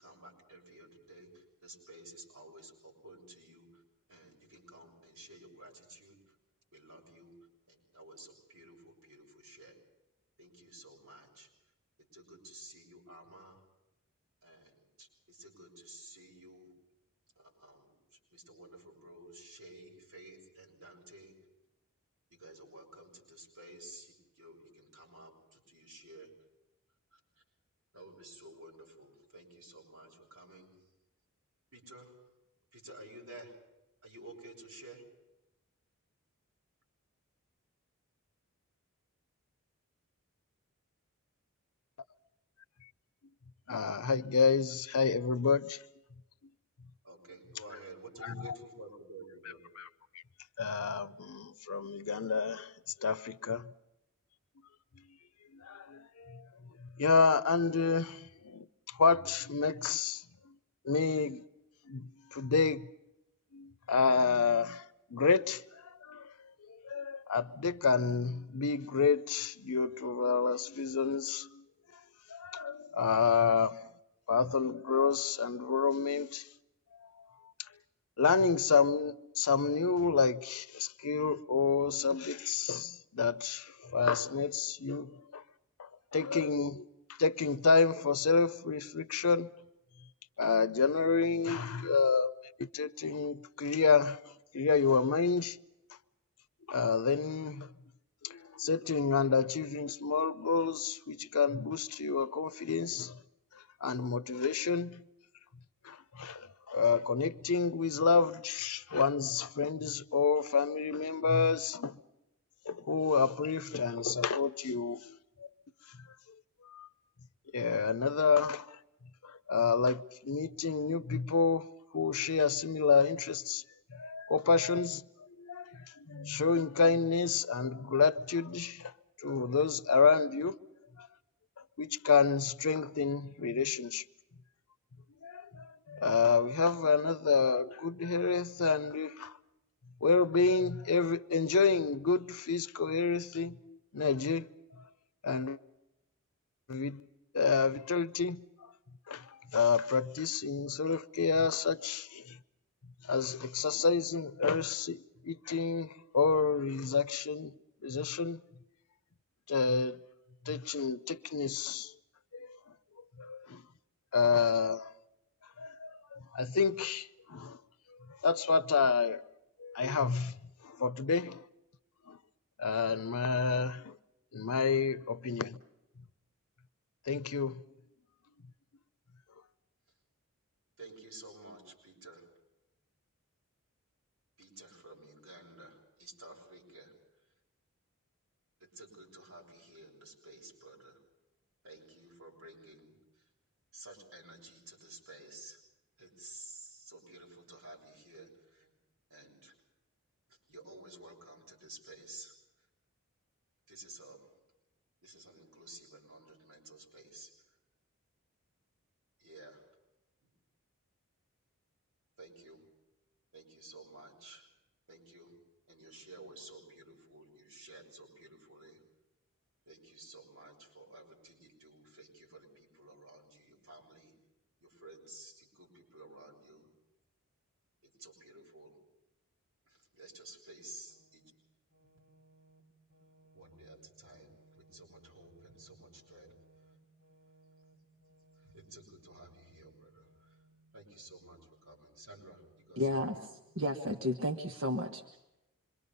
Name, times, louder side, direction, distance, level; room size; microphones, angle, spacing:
voice 1, 0.0-3.8 4.1-6.4 6.7-7.3 7.7-9.8 10.4-11.5 12.0-13.6 14.4-16.7 17.4-21.4 22.3-26.3 27.1-27.4 27.9-30.8 31.7-32.2 32.7-33.6 34.0-35.1 47.0-49.6 180.8-182.3 184.4-186.9 188.6-191.0 191.6-193.3 193.7-195.6 196.0-198.7 199.1-199.6 200.3-202.7 203.7-204.3 205.0-207.6 209.2-209.7 210.2-210.3 212.2-212.7 213.3-214.5 214.9-215.4 215.7-218.8 219.7-224.1 224.6-226.7 227.8-228.8 229.7-231.3 231.7-232.6 232.9-243.7, right 2 dB, 75° right, 7.2 m, -53 dB
voice 2, 43.7-45.8 48.2-48.5 50.6-52.7 53.0-53.7 55.5-56.4 57.0-60.5 60.8-61.4 61.9-62.9 63.5-64.8 65.1-66.3 66.8-71.6 72.3-73.8 74.3-76.5 77.0-77.1 78.2-85.4 85.8-86.9 87.2-89.5 90.4-92.3 92.6-94.2 94.5-95.6 96.7-97.7 98.2-103.2 103.8-105.0 105.8-112.0 112.7-115.2 116.6-116.9 117.5-118.8 119.5-121.7 121.9-123.6 123.9-128.9 129.2-130.6 131.0-131.1 131.8-134.0 135.2-139.3 140.0-144.5 145.2-145.6 146.7-147.0 147.3-148.4 149.1-152.4 153.0-157.5 157.8-158.4 159.5-160.0 160.5-161.9 162.3-162.6 163.2-163.6 164.1-164.9 165.6-167.6 168.2-169.2 169.6-170.3 170.6-171.4 172.1-172.2 172.6-174.0 174.3-175.6 177.1-177.6, left 5 dB, 85° left, 0.7 m, -29 dB
voice 3, 242.8-243.2 243.6-245.2, left 1 dB, 60° right, 1.4 m, -32 dB
26.5 x 23.5 x 5.5 m
head